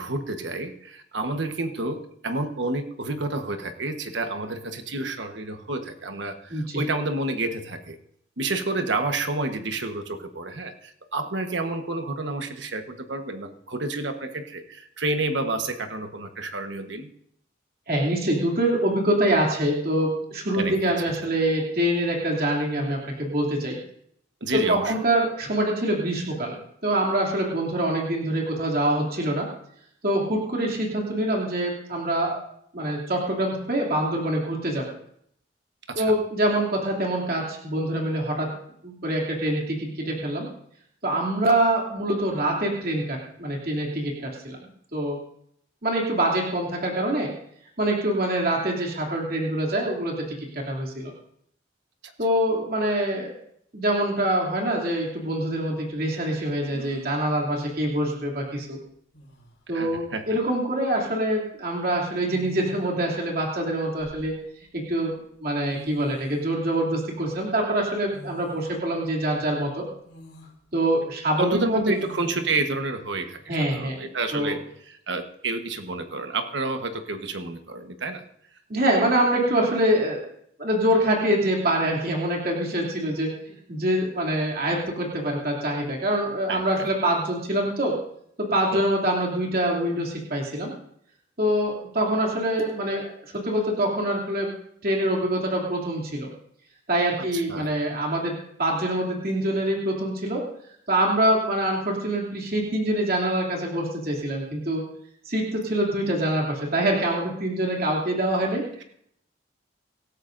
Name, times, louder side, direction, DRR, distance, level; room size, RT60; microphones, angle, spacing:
voice 1, 0.0-8.0 8.4-17.1 20.5-20.7 24.4-24.9 35.9-36.1 52.0-52.1 59.7-60.4 71.4-78.3 86.5-86.9 88.7-88.8 97.2-97.7, right 2 dB, 70° right, 6 dB, 1.3 m, -29 dB
voice 2, 6.5-6.8 17.9-23.8 24.5-26.5 26.8-29.5 30.0-32.4 32.7-34.9 36.0-38.5 38.8-40.5 41.0-44.6 44.9-45.2 45.8-47.3 47.8-51.1 52.2-53.3 53.7-58.8 59.7-64.4 64.7-65.1 65.4-69.8 70.7-72.0 73.5-74.1 74.3-74.6 78.7-80.2 80.6-88.0 88.4-90.7 91.4-94.5 94.8-96.3 96.9-98.3 98.6-100.4 100.9-104.8 105.3-108.8, right 1 dB, 50° right, -2 dB, 2.8 m, -25 dB
sound 1, 56.7-57.2 58.7-58.8 59.1-59.6 60.9-61.2 62.2-63.0 63.7-64.7 65.4-65.5 65.6-66.5 68.1-68.7 69.2-69.3 70.0-70.5 71.9-72.5, equal, 70° left, 3.8 m, -44 dB
25.0 x 13.0 x 2.6 m, 0.69 s
head